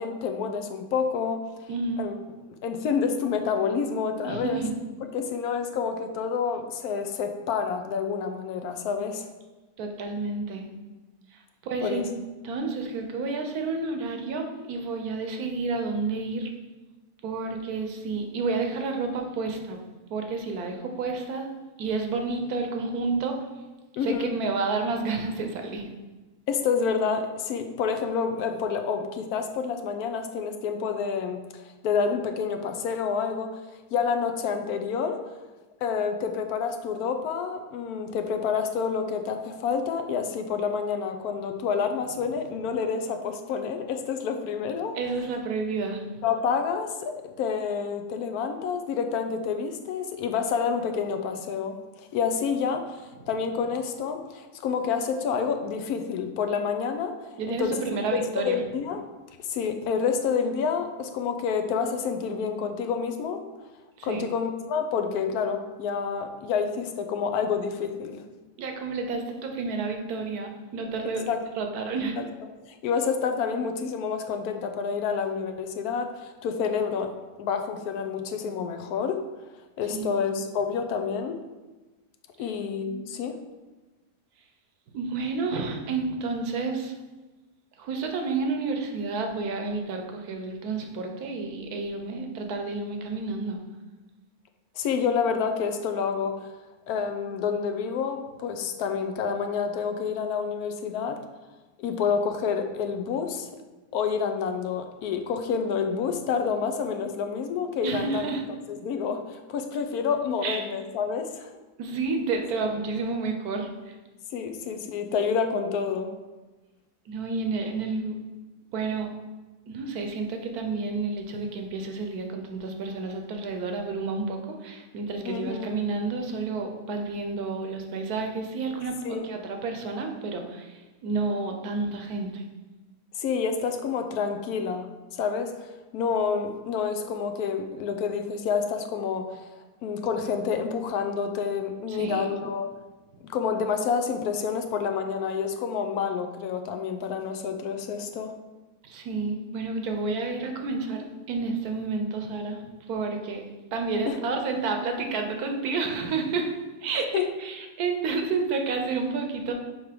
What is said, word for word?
te mueves un poco, Ujú. em, enciendes tu metabolismo otra vez, porque si no es como que todo se separa de alguna manera, ¿sabes? Totalmente. Pues Por eso. entonces creo que voy a hacer un horario y voy a decidir a dónde ir, porque sí, y voy a dejar la ropa puesta, porque si la dejo puesta y es bonito el conjunto, sé que me Ujú. va a dar más ganas de salir. Esto es verdad, sí, por ejemplo, eh, por la- o quizás por las mañanas tienes tiempo de, de dar un pequeño paseo o algo, ya la noche anterior eh, te preparas tu ropa, mm, te preparas todo lo que te hace falta y así por la mañana cuando tu alarma suene no le des a posponer, esto es lo primero, Esa es la prioridad. lo apagas, te, te levantas, directamente te vistes y vas a dar un pequeño paseo. Y así ya, también con esto, es como que has hecho algo difícil por la mañana, Ya tienes tu entonces primera el resto victoria. del día, sí, el resto del día es como que te vas a sentir bien contigo mismo, contigo Sí, misma, porque claro, ya, ya hiciste como algo difícil. ya completaste tu primera victoria, no te re- Exacto, derrotaron. exacto. Y vas a estar también muchísimo más contenta para ir a la universidad, tu cerebro va a funcionar muchísimo mejor, esto Sí. es obvio también. Y sí, Bueno, entonces, justo también en la universidad voy a evitar coger el transporte y, e irme, tratar de irme caminando. sí, yo la verdad que esto lo hago em, donde vivo, pues también cada mañana tengo que ir a la universidad y puedo coger el bus o ir andando. Y cogiendo el bus tardo más o menos lo mismo que ir andando, entonces digo, pues prefiero moverme, ¿sabes? Sí, te, te va muchísimo mejor. Sí, sí, sí, te ayuda con todo. No, y en el, en el, bueno, no sé, siento que también el hecho de que empieces el día con tantas personas a tu alrededor abruma un poco, mientras que si vas Ujú. caminando solo vas viendo los paisajes y alguna o que Sí, otra persona, pero no tanta gente. sí, estás como tranquila, ¿sabes? No, no es como que lo que dices, ya estás como mm, con gente empujándote, Sí, mirando, como demasiadas impresiones por la mañana y es como malo, creo, también para nosotros esto. sí. Bueno, yo voy a ir a comenzar en este momento, Sara, porque también he estado sentada platicando contigo. Entonces toca hacer un poquito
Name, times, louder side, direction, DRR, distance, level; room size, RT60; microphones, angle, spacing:
voice 1, 0.0-1.4 2.0-2.1 2.6-4.6 5.1-9.3 11.8-12.1 24.0-24.3 26.5-33.6 33.9-35.2 35.8-45.0 46.2-51.8 52.1-57.1 57.5-57.8 58.4-59.0 59.4-63.4 64.0-68.2 71.3-71.4 72.2-72.3 72.7-77.1 77.4-79.2 79.8-81.4 82.4-83.4 94.8-96.4 96.9-101.2 101.8-103.5 103.9-108.3 108.7-111.5 112.6-112.7 114.3-116.1 125.2-125.8 129.0-129.3 133.1-135.5 135.9-139.4 139.8-142.8 143.2-148.3 154.1-154.2 156.9-157.3, left 6 dB, 75° left, 7 dB, 1.1 m, -28 dB
voice 2, 1.7-2.1 4.2-4.7 9.8-10.6 11.6-12.2 12.4-16.5 17.2-19.8 20.1-21.5 21.8-23.4 24.0-25.9 45.0-46.0 53.2-53.3 57.4-58.6 64.0-64.2 68.6-71.3 71.6-72.2 79.9-80.1 82.4-82.5 84.9-86.9 87.8-93.6 107.8-108.4 110.4-110.7 111.8-113.9 117.1-118.2 118.7-119.1 119.7-132.4 141.9-142.4 148.8-152.6 152.9-153.4 153.7-156.5 156.8-159.5, right 4 dB, 75° right, 4 dB, 1.3 m, -30 dB
6.7 x 3.1 x 5.0 m, 1.2 s
omnidirectional pair, 1.7 m